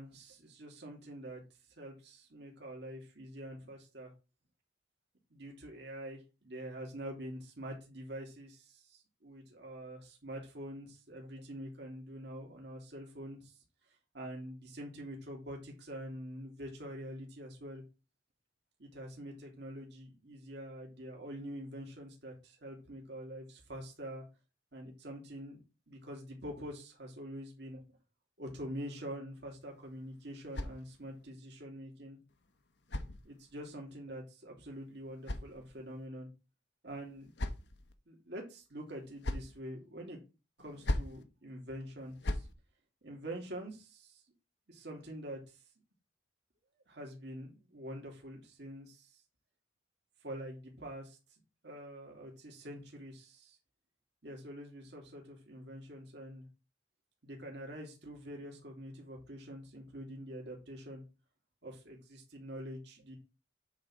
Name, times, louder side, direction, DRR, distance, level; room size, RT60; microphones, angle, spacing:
voice 1, 0.0-1.4 1.8-4.1 5.3-13.6 14.1-17.8 18.8-24.2 24.7-25.6 25.9-27.8 28.4-32.2 33.2-36.3 36.8-37.3 38.1-40.2 40.6-42.5 43.0-44.2 44.7-45.6 46.9-49.2 50.2-51.2 51.6-53.6 54.2-56.5 57.2-61.0 61.6-63.2, equal, 65° right, 0 dB, 2.6 m, -45 dB
sound 1, 29.7-31.3 32.3-33.7 34.7-36.1 36.9-37.9 38.9-39.6 40.6-41.2 42.0-42.5, left 1 dB, 70° left, 1.0 m, -40 dB
8.7 x 4.2 x 6.2 m, 0.30 s
head